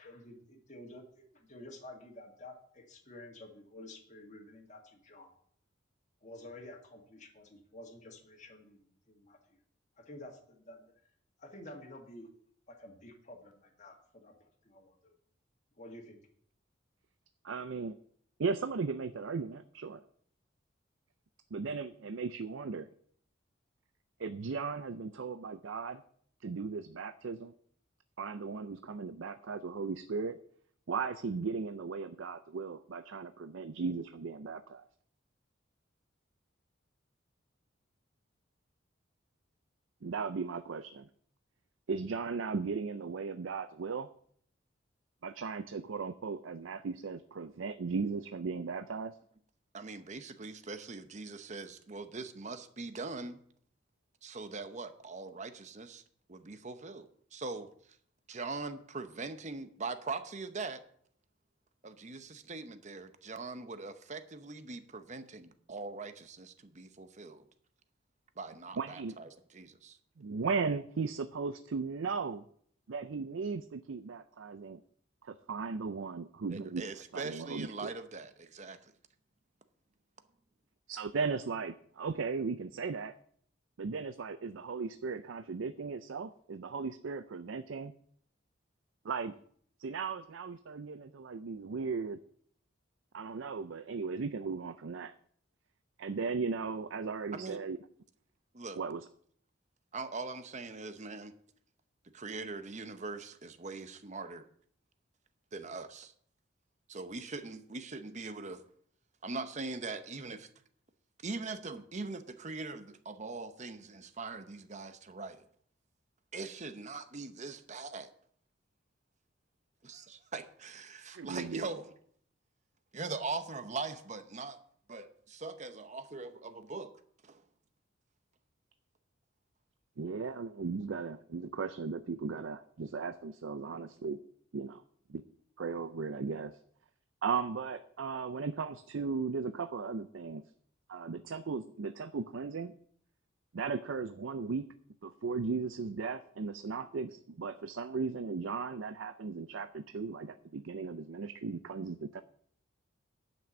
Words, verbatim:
It, they, will just, they will just argue that that experience of the Holy Spirit revealing that to John was already accomplished, but it wasn't just mentioned in, in Matthew. I think that's the, that. I think that may not be like a big problem like that for that particular one. Though. What do you think? I mean, yeah, somebody could make that argument, sure. But then it, it makes you wonder, if John has been told by God to do this baptism, find the one who's coming to baptize with Holy Spirit, why is he getting in the way of God's will by trying to prevent Jesus from being baptized? That would be my question. Is John now getting in the way of God's will by trying to, quote unquote, as Matthew says, prevent Jesus from being baptized? I mean, basically, especially if Jesus says, well, this must be done so that what? All righteousness would be fulfilled. So John preventing, by proxy of that, of Jesus' statement there, John would effectively be preventing all righteousness to be fulfilled by not when baptizing he, Jesus. When he's supposed to know that he needs to keep baptizing to find the one who's going to be especially in light of that, exactly. So then it's like, okay, we can say that, but then it's like, is the Holy Spirit contradicting itself? Is the Holy Spirit preventing? Like, see, now it's now we start getting into like these weird, I don't know, but anyways, we can move on from that. And then, you know, as I already I mean, said, look, what was all I'm saying is, man, the creator of the universe is way smarter than us. So we shouldn't we shouldn't be able to. I'm not saying that even if even if the even if the creator of, of all things inspired these guys to write it, it should not be this bad. like like yo, you're the author of life, but not but suck as an author of, of a book. Yeah, I mean, you just gotta. It's a question that people gotta just ask themselves honestly. You know, pray over it, I guess. Um, but uh, when it comes to, there's a couple of other things. Uh, the temple's the temple cleansing that occurs one week before Jesus's death in the Synoptics, but for some reason in John that happens in chapter two, like at the beginning of his ministry, he cleanses the temple.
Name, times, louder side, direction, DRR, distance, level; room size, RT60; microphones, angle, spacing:
voice 1, 0.0-5.3 6.2-9.4 10.0-10.9 11.4-12.3 12.7-14.3 14.6-15.1 15.8-16.2, left 1 dB, 40° left, 2 dB, 1.9 m, -51 dB
voice 2, 17.4-18.0 18.4-20.0 21.5-22.9 24.2-26.0 26.4-27.5 28.2-30.4 30.9-34.9 40.0-41.1 41.9-44.1 45.2-49.1 68.8-69.2 70.2-72.4 72.9-74.8 75.2-76.8 77.1-77.9 80.9-83.1 83.8-87.9 89.0-89.3 89.8-92.2 93.1-95.1 96.0-97.8 98.8-99.0 121.1-121.6 130.0-134.2 134.5-134.8 135.1-135.2 135.6-136.6 137.2-140.4 140.9-142.7 143.5-144.6 145.0-152.2, right 5 dB, 80° right, 11 dB, 0.5 m, -37 dB
voice 3, 49.7-53.4 54.2-56.0 56.3-57.7 58.3-60.8 61.8-67.5 68.4-70.0 76.5-78.9 97.3-97.6 98.5-98.8 99.9-101.3 102.1-104.5 105.5-106.1 106.9-108.6 109.2-110.5 111.2-115.5 116.3-118.1 119.8-121.9 122.9-124.6 124.9-126.9 127.2-127.4, right 3 dB, 35° right, 10 dB, 0.9 m, -41 dB
10.5 x 6.2 x 7.0 m, 0.62 s
head